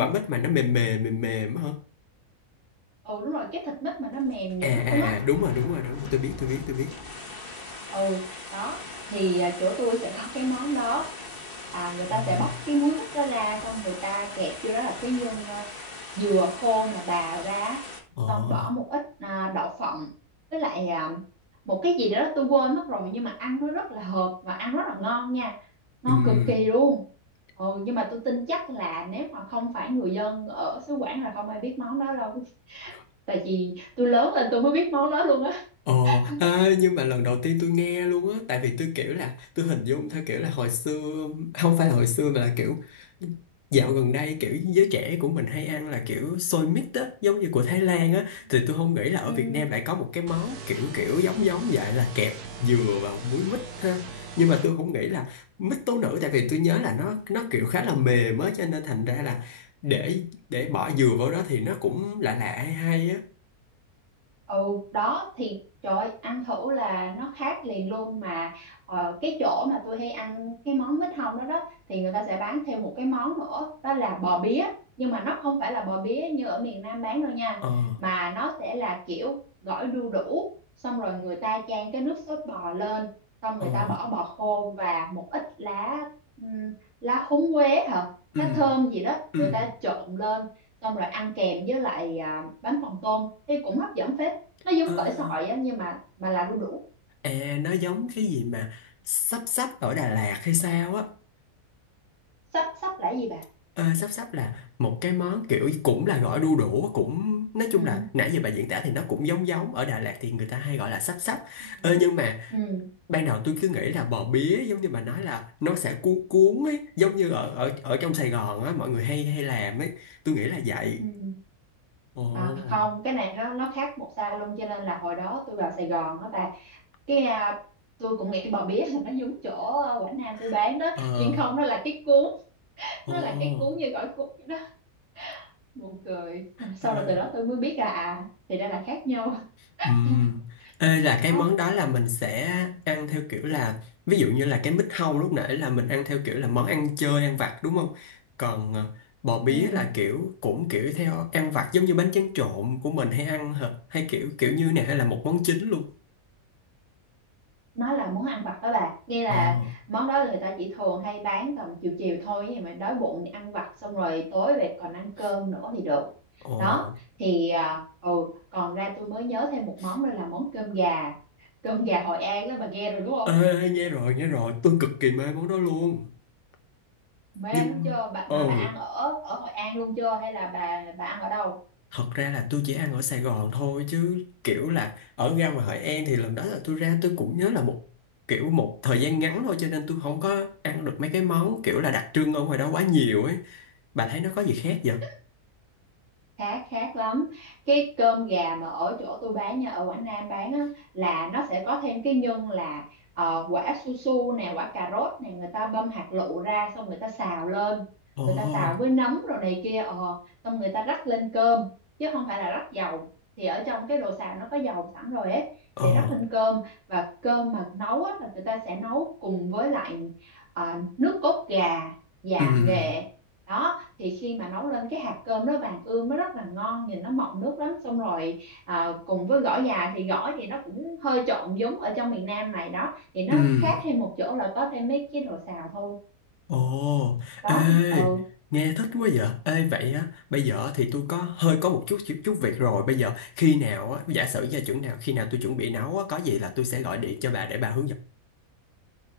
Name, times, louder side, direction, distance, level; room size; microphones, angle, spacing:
voice 1, 0.0-1.8 4.6-7.0 12.1-12.6 18.2-18.7 26.1-26.6 32.9-33.0 35.9-43.4 43.7-63.3 77.6-78.0 83.6-84.0 88.3-88.7 89.3-89.7 94.9-95.3 97.2-101.1 103.8-112.5 113.1-121.0 122.2-122.8 130.4-130.6 131.0-131.5 133.1-133.8 136.6-137.1 139.8-140.5 140.8-149.0 149.2-155.9 159.3-159.8 166.4-167.0 173.3-176.1 177.5-178.0 178.3-178.7 181.9-187.8 188.3-193.6 193.9-195.1 208.2-208.7 215.8-216.2 222.4-222.9 233.3-233.8 236.5-238.2 238.5-247.9, left 8 dB, 55° left, 1.3 m, -25 dB
voice 2, 3.0-5.1 7.9-11.3 11.7-15.6 16.1-17.8 18.3-20.1 20.5-21.2 21.7-25.5 26.0-27.0 27.6-32.4 32.7-32.9 33.3-35.6 36.0-36.4 49.2-49.6 64.5-65.6 65.8-74.7 75.0-77.6 78.0-79.4 79.6-80.5 80.8-83.1 83.4-86.1 86.4-86.7 87.0-88.1 88.4-90.5 90.8-94.3 94.6-96.8 102.5-103.4 107.8-108.0 111.8-112.0 112.5-112.9 121.0-121.4 122.3-126.8 127.1-127.6 128.0-132.4 132.8-134.7 135.2-135.5 135.7-139.5 139.8-140.2 141.3-141.4 149.5-149.8 157.8-159.6 159.9-166.1 166.6-166.8 167.2-171.1 171.6-173.3 177.3-181.6 196.4-202.8 203.2-207.8 208.2-210.2 210.4-211.7 212.0-213.1 213.4-215.5 215.8-221.9 222.2-223.0 223.5-236.0 237.4-238.2, right 1 dB, 50° right, 3.2 m, -28 dB
sound 1, 4.1-18.0, left 3 dB, 35° left, 1.9 m, -40 dB
sound 2, 50.3-54.7, right 5 dB, 80° right, 1.7 m, -39 dB
8.1 x 5.6 x 5.0 m
omnidirectional pair, 1.6 m